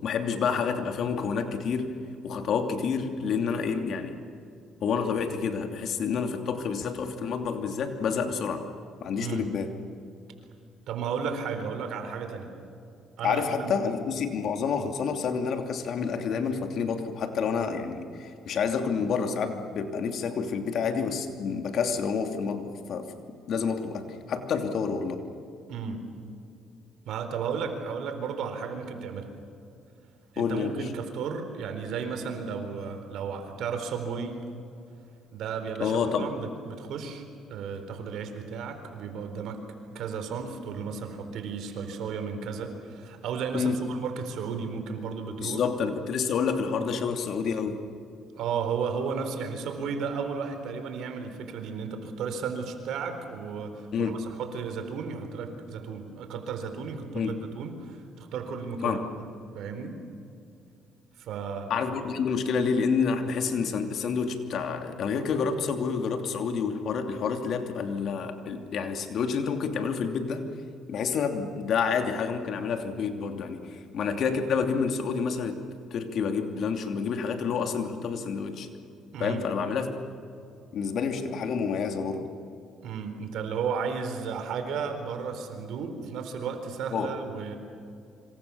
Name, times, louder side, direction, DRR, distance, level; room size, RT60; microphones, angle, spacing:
voice 1, 0.0-1.9 2.2-4.2 4.8-8.7 9.0-9.8 13.2-23.1 23.5-25.2 30.4-30.9 35.8-36.3 43.5-43.8 45.4-47.8 53.9-54.2 57.1-57.4 58.8-59.1 61.7-70.5 70.9-75.6 75.9-78.7 79.2-79.9 80.7-82.3 86.9-87.2, left 6 dB, 60° left, 5 dB, 2.9 m, -29 dB
voice 2, 9.2-9.5 10.9-12.5 13.2-13.7 14.7-14.9 25.7-26.0 27.1-29.3 30.3-34.4 35.3-37.2 37.5-39.6 39.9-45.6 48.4-59.0 59.5-60.0 61.2-61.7 79.1-79.4 82.8-87.6, right 6 dB, 75° right, 7 dB, 4.1 m, -34 dB
26.5 x 26.0 x 7.1 m, 2.6 s
cardioid pair, 95°, 0 cm